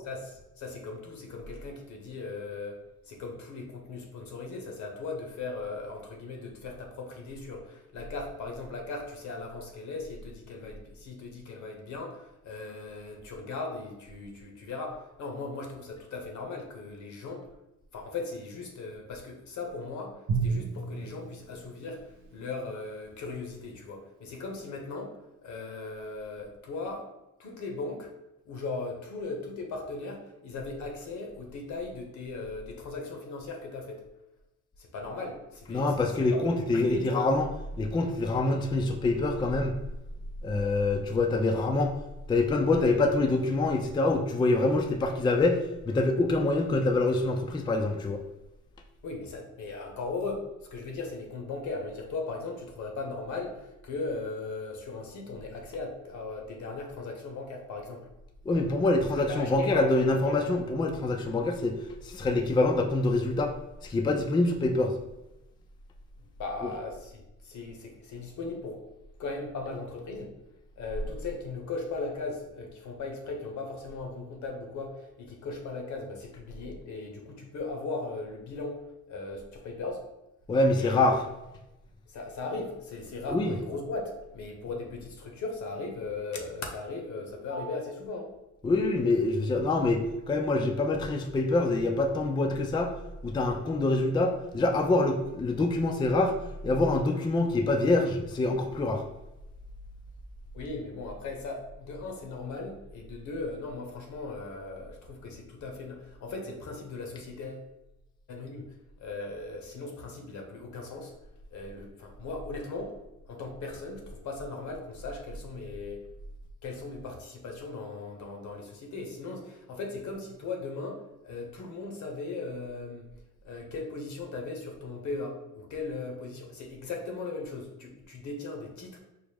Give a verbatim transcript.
Ça, ça c'est comme tout, c'est comme quelqu'un qui te dit, euh, c'est comme tous les contenus sponsorisés, ça c'est à toi de faire, euh, entre guillemets, de te faire ta propre idée sur la carte. Par exemple, la carte, tu sais à l'avance qu'elle est, si il te dit qu'elle va être, s'il te dit qu'elle va être bien, euh, tu regardes et tu, tu, tu verras. Non, moi, moi je trouve ça tout à fait normal que les gens, enfin en fait c'est juste, euh, parce que ça pour moi, c'était juste pour que les gens puissent assouvir leur euh, curiosité, tu vois. Mais c'est comme si maintenant, euh, toi, toutes les banques, où genre tous tout tes partenaires, ils avaient accès aux détails de tes, euh, des transactions financières que tu as faites. C'est pas normal. Des, non, parce que les comptes étaient, étaient rarement, les comptes étaient rarement disponibles sur paper quand même. Euh, tu vois, tu avais rarement, tu avais plein de boîtes, tu n'avais pas tous les documents, et cetera. Où tu voyais vraiment juste les parts qu'ils avaient, mais tu n'avais aucun moyen de connaître la valorisation de l'entreprise, par exemple, tu vois. Oui, mais, ça, mais encore heureux. Ce que je veux dire, c'est les comptes bancaires. Je veux dire, toi, par exemple, tu ne trouverais pas normal que euh, sur un site, on ait accès à, à tes dernières transactions bancaires, par exemple. Oui, mais pour moi, les transactions bancaires, elles donnent une information. Pour moi, les transactions bancaires, c'est, ce serait l'équivalent d'un compte de résultat, ce qui n'est pas disponible sur Papers. Bah, oui. c'est, c'est, c'est disponible pour quand même pas mal d'entreprises. Euh, toutes celles qui ne cochent pas la case, euh, qui ne font pas exprès, qui n'ont pas forcément un compte comptable ou quoi, et qui ne cochent pas la case, bah, c'est publié. Et du coup, tu peux avoir euh, le bilan euh, sur Papers. Ouais, mais c'est rare. Ça, ça arrive, c'est, c'est rare oui. pour les grosses boîtes, mais pour des petites structures, ça arrive, euh, ça arrive, ça peut arriver assez souvent. Oui, oui, mais je veux dire, non, mais quand même, moi j'ai pas mal traîné sur Papers et il n'y a pas tant de boîtes que ça où tu as un compte de résultat. Déjà, avoir le, le document, c'est rare, et avoir un document qui n'est pas vierge, c'est encore plus rare. Oui, mais bon, après, ça, de un, c'est normal, et de deux, euh, non, moi franchement, euh, je trouve que c'est tout à fait. En fait, c'est le principe de la société anonyme. Euh, sinon, ce principe, il n'a plus aucun sens. Euh, enfin, moi, honnêtement, en tant que personne, je trouve pas ça normal qu'on sache quelles sont mes, quelles sont mes participations dans, dans, dans les sociétés. Et sinon, en fait, c'est comme si toi, demain, euh, tout le monde savait euh, euh, quelle position tu avais sur ton P E A ou quelle euh, position. C'est exactement la même chose. Tu, tu détiens des titres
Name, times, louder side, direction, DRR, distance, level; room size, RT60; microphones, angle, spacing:
voice 1, 0.0-2.8 3.1-17.4 17.9-27.1 27.4-28.1 28.5-34.0 34.8-36.0 36.3-37.3 49.0-58.1 59.2-60.5 66.2-68.8 69.2-70.3 70.8-80.0 80.8-81.1 82.1-88.3 100.5-107.7 108.3-108.7 109.0-111.1 111.5-112.9 113.3-116.0 116.6-123.0 123.4-129.0, left 3 dB, 70° left, 2 dB, 0.9 m, -38 dB
Drum, 20.3-22.7, right 5 dB, 65° right, 0.7 m, -33 dB
voice 2, 35.7-37.5 37.8-39.7 40.4-41.9 42.3-48.2 58.5-61.8 62.0-63.5 63.8-65.0 66.6-66.7 80.5-81.2 83.3-83.5 88.6-92.9 93.2-96.4 96.6-99.0, left 2 dB, 15° left, 4 dB, 0.3 m, -25 dB
4.8 x 2.0 x 3.4 m, 0.95 s
cardioid pair, 90°, 30 cm